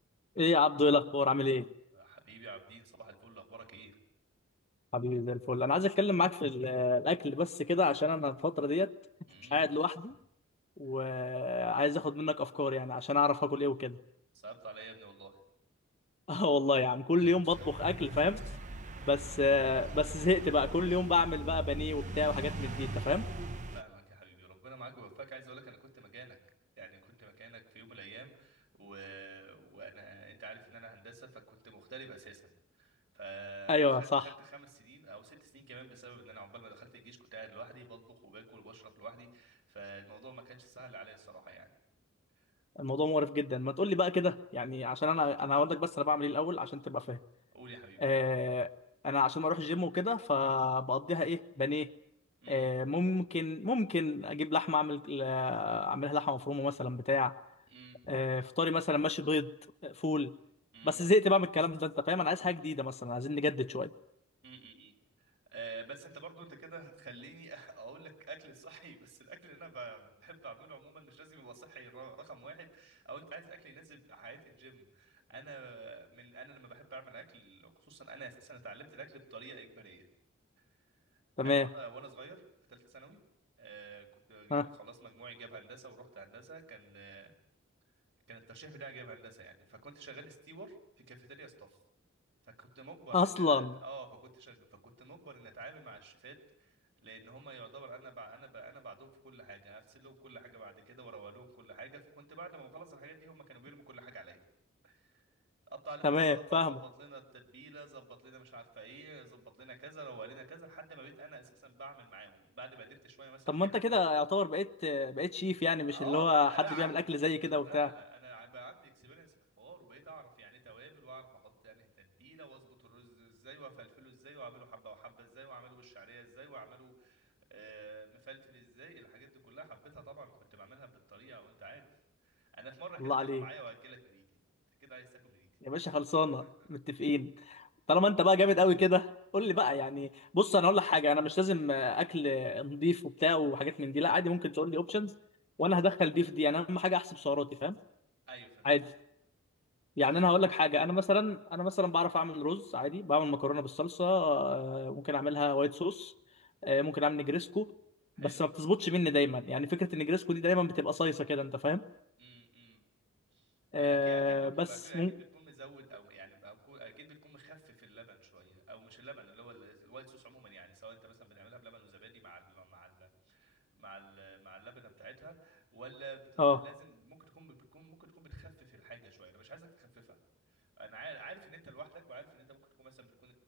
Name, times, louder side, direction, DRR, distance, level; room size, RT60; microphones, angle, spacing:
voice 1, 0.4-1.7 4.9-8.9 9.5-10.1 10.8-14.0 16.3-18.4 19.0-23.2 33.7-34.2 42.8-47.2 48.0-48.7 49.0-51.9 52.5-57.3 58.1-59.5 59.8-60.3 60.8-63.9 81.4-81.7 84.5-84.7 93.1-93.7 106.0-106.8 113.5-116.5 116.8-117.9 133.0-133.4 135.6-136.4 136.7-140.1 140.3-145.1 145.6-147.8 148.6-148.8 150.0-156.1 156.6-157.7 158.2-161.8 163.7-164.7 164.9-165.1 176.4-176.6, left 3 dB, 35° left, 11 dB, 1.0 m, -29 dB
voice 2, 1.9-4.0 9.3-9.7 14.3-15.4 17.2-17.7 18.0-18.3 23.7-26.4 26.8-41.7 46.8-46.9 47.5-48.0 52.4-52.7 57.7-58.0 60.7-61.0 64.4-64.9 65.5-80.0 81.4-82.4 82.7-83.2 83.6-87.3 88.3-90.8 91.1-91.8 92.5-96.8 97.0-104.4 104.8-105.2 105.7-114.0 115.9-117.1 117.4-131.9 132.4-134.3 134.8-135.5 136.4-136.5 139.5-139.8 148.3-148.7 150.0-150.5 158.2-158.4 162.2-162.8 163.3-163.5 163.7-180.2 180.8-183.3, right 3 dB, 60° right, 3 dB, 5.4 m, -49 dB
sound 1, 17.5-23.8, right 2 dB, 40° right, 1.0 m, -40 dB
23.5 x 22.5 x 9.5 m, 0.71 s
head